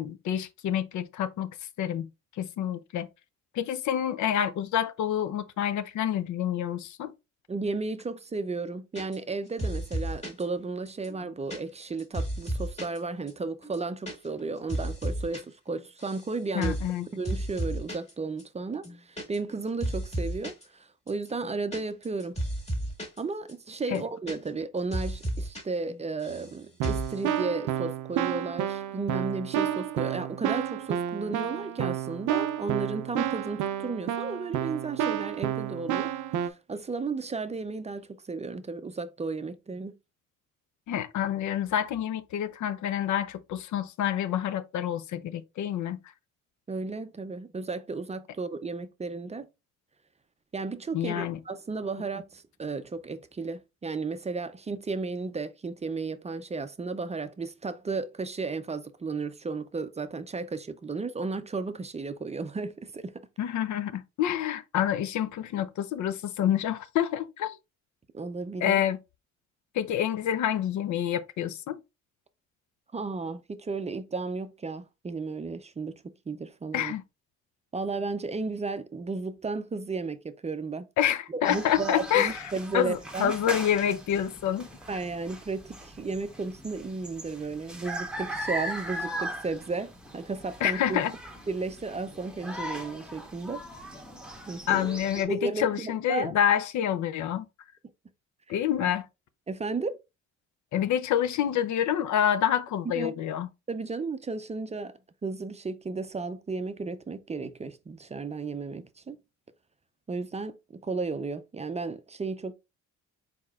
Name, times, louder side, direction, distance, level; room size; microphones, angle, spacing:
voice 1, 0.0-1.5 1.8-2.1 2.4-3.1 3.5-7.1 16.5-17.1 23.9-24.0 40.9-46.0 50.9-51.4 63.4-67.6 68.6-69.0 69.7-71.8 76.7-77.0 81.0-84.7 90.6-91.1 94.7-97.5 98.5-99.0 100.7-103.5, left 10 dB, 75° left, 0.6 m, -28 dB
voice 2, 7.5-16.8 17.1-22.4 23.2-36.1 36.4-39.9 46.7-49.5 50.5-63.1 68.1-68.8 72.9-76.9 77.7-80.9 81.3-83.3 84.9-91.0 91.5-93.6 94.5-94.9 95.3-96.3 98.5-98.6 99.5-100.0 103.0-103.2 103.7-104.9 105.2-109.2 110.1-112.5, right 4 dB, 20° right, 0.5 m, -34 dB
sound 1, 8.9-9.3 9.6-10.4 10.9-13.0 13.3-13.4 13.6-14.1 14.4-15.4 15.7-16.3 16.6-16.9 17.2-18.1 18.4-18.5 18.7-19.5 19.8-20.6 21.1-23.2 23.5-23.6 23.8-24.6 24.9-25.6 25.9-26.5 26.8-27.1, right 1 dB, 20° left, 1.8 m, -33 dB
Keyboard (musical), 26.3-26.4 26.8-36.5, right 10 dB, 90° right, 0.5 m, -30 dB
sound 2, 81.4-95.2, right 1 dB, 5° right, 1.0 m, -39 dB
4.6 x 4.3 x 2.3 m
cardioid pair, 90°, 30 cm